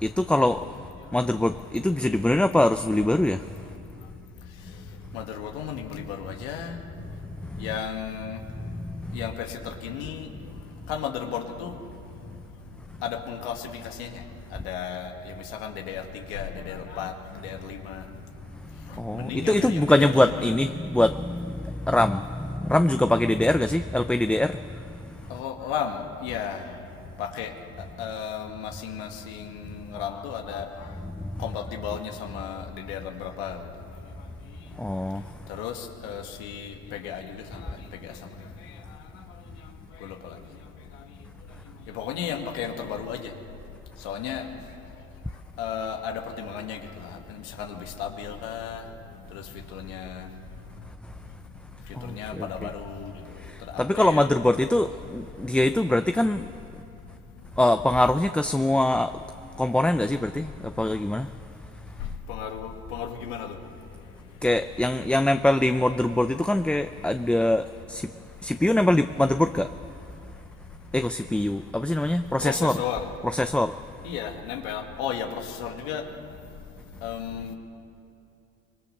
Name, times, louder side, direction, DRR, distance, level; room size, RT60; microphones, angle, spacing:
voice 1, 0.0-3.7 7.4-7.7 8.5-9.2 18.7-25.4 31.0-31.4 34.7-35.4 51.0-51.1 51.9-52.7 53.3-56.5 57.6-59.2 59.6-61.4 64.4-68.1 68.4-69.7 70.9-72.8 73.2-73.8, left 1 dB, 5° left, 9 dB, 0.5 m, -24 dB
voice 2, 5.1-6.8 7.6-8.4 9.1-10.3 10.9-11.7 13.0-14.2 14.5-15.3 15.6-18.0 19.1-20.5 25.3-26.6 27.2-27.5 28.0-30.7 31.4-33.6 35.5-37.8 38.0-38.1 40.0-40.4 41.9-43.3 44.0-44.5 45.6-47.2 47.6-48.8 49.3-49.4 49.7-50.3 52.0-53.1 53.9-54.3 62.3-63.5 72.4-73.1 74.0-76.0 77.0-77.5, left 8 dB, 90° left, 4 dB, 2.2 m, -34 dB
25.0 x 21.0 x 6.7 m, 2.6 s
supercardioid pair, 85°, 30 cm